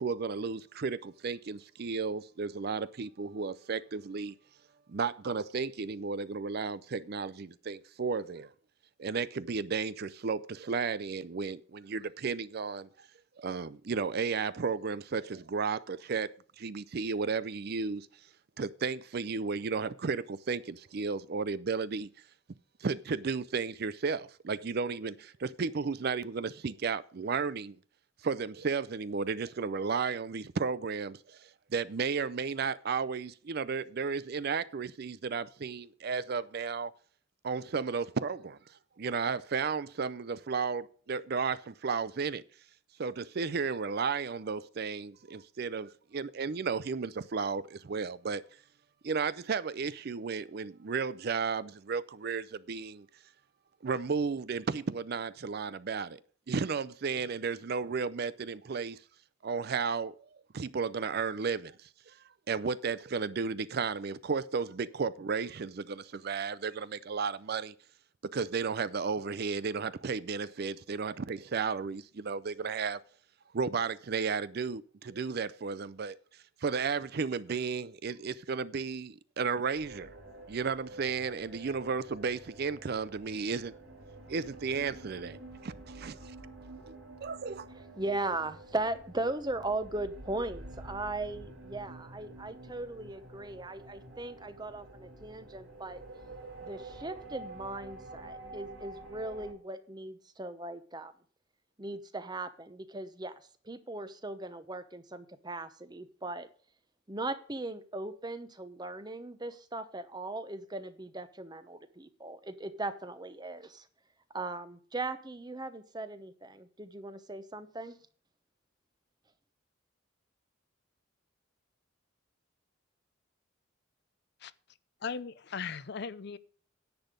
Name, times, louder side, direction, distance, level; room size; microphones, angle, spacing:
voice 1, 0.0-4.3 4.9-8.5 9.0-12.9 13.4-18.1 18.6-22.1 22.8-27.8 28.2-36.9 37.4-38.6 39.0-42.4 43.0-48.4 49.0-53.1 53.8-56.2 56.5-59.0 59.4-60.1 60.5-61.7 62.5-67.7 68.2-73.0 73.5-76.2 76.6-80.1 80.5-83.7 84.3-85.4 85.6-86.3 86.9-87.0 87.2-87.7, right 5 dB, 50° right, 0.5 m, -33 dB
sound 1, 79.7-99.5, right 2 dB, 80° right, 3.6 m, -49 dB
voice 2, 88.0-96.0 96.6-101.1 101.8-103.4 103.6-106.5 107.1-113.9 114.3-118.0, right 2 dB, 20° right, 0.9 m, -38 dB
voice 3, 125.0-126.4, left 5 dB, 55° left, 0.5 m, -38 dB
10.5 x 8.1 x 5.1 m
head